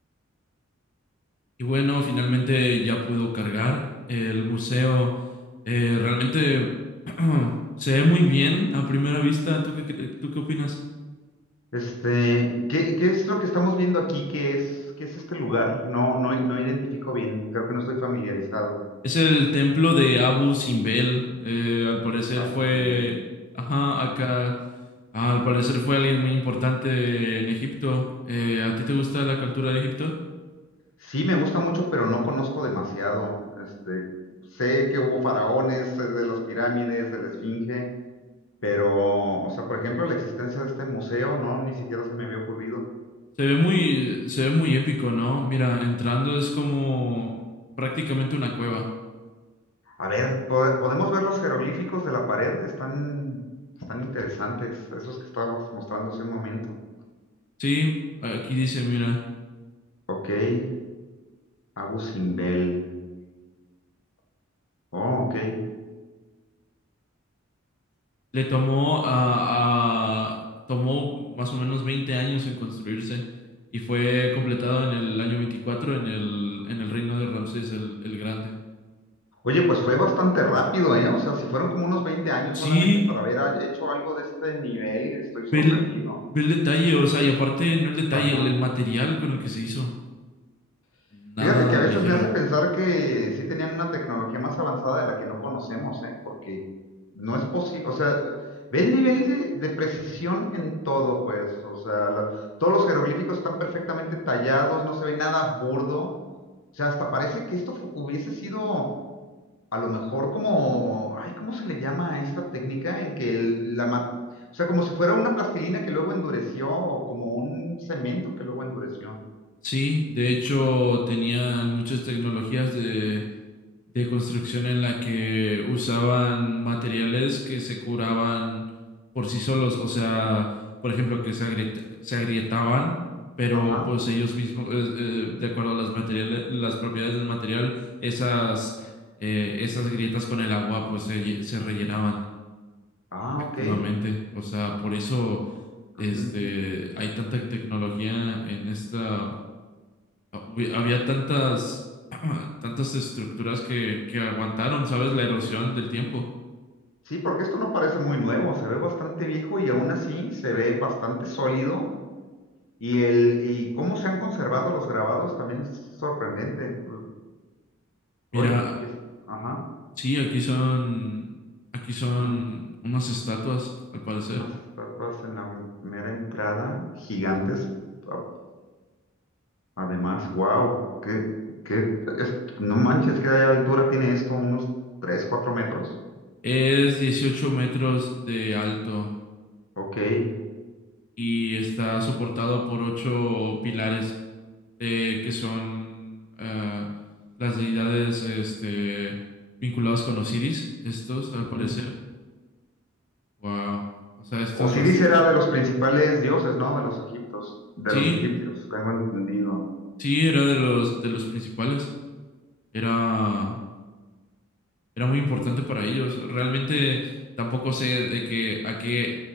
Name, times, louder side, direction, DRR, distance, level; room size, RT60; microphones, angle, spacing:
voice 1, 1.6-5.2 5.7-6.7 7.2-10.8 19.0-23.2 23.5-24.5 25.1-30.1 43.4-47.4 47.8-48.9 57.6-59.2 68.3-70.4 70.7-73.2 73.7-78.5 82.5-83.0 85.5-86.0 86.3-89.9 91.1-92.3 119.6-123.2 123.9-128.7 129.1-130.6 130.8-133.0 133.4-138.9 139.2-142.2 143.6-145.4 146.0-149.3 150.4-151.8 152.2-156.3 168.3-168.7 170.0-171.3 171.8-174.4 186.4-189.1 191.2-194.1 194.8-196.9 197.4-199.1 199.6-201.9 203.4-203.8 204.2-204.9 207.9-208.2 210.0-211.9 212.7-213.6 215.0-219.2, left 2 dB, 40° left, 3 dB, 0.8 m, -25 dB
voice 2, 11.7-18.8 22.4-23.1 31.0-34.0 34.5-37.9 38.6-42.8 50.0-53.4 53.9-56.6 60.1-60.7 61.8-62.9 64.9-65.6 79.4-86.2 88.1-88.5 91.4-96.6 97.1-98.3 98.7-106.1 106.8-108.9 109.7-114.1 114.5-119.2 133.7-133.9 143.1-143.8 146.0-146.4 157.1-161.9 162.8-167.0 168.3-168.9 169.3-169.6 172.2-172.3 174.3-174.5 174.8-177.7 178.1-178.2 179.8-181.3 181.6-184.7 185.0-185.9 189.8-190.3 201.5-201.7 204.5-209.6, left 1 dB, 80° left, 1 dB, 1.7 m, -25 dB
12.5 x 7.1 x 3.7 m, 1.3 s
head